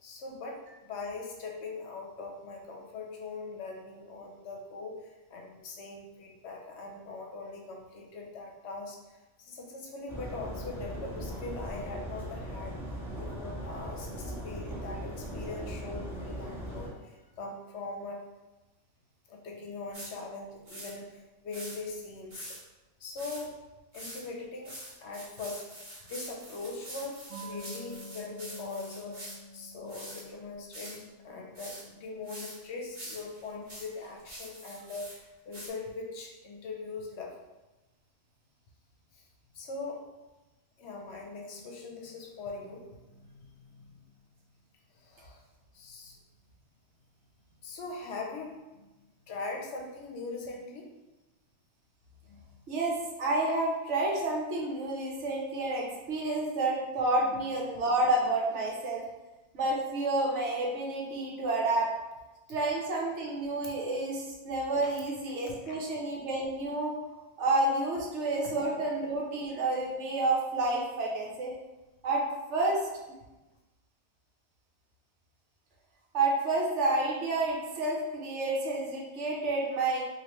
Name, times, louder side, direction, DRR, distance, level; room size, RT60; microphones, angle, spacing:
voice 1, 0.0-12.8 13.2-18.2 19.3-22.6 23.0-23.5 23.9-37.4 39.1-39.2 39.5-40.0 40.8-44.1 44.9-45.4 45.7-46.2 47.6-48.9 49.3-50.9 52.3-52.4 57.2-57.4 65.6-65.8 68.7-68.8, left 3 dB, 70° left, 0 dB, 0.9 m, -41 dB
sound 1, 10.1-16.9, equal, ahead, 0.7 m, -39 dB
sound 2, 19.9-20.1 20.7-20.9 21.5-21.8 22.3-22.6 23.2-23.4 23.9-24.2 24.6-29.4 29.9-30.2 30.7-31.0 31.5-31.8 32.2-32.6 32.9-35.2 35.5-35.7, right 1 dB, 30° right, 0.9 m, -45 dB
Metal stick hit long sustain, 27.3-33.5, equal, 50° right, 0.5 m, -49 dB
voice 2, 52.7-59.0 59.5-61.9 62.5-66.9 67.4-71.5 72.0-72.8 76.1-80.0, right 2 dB, 75° right, -2 dB, 1.1 m, -29 dB
3.1 x 2.7 x 2.9 m, 1.1 s
omnidirectional pair, 1.2 m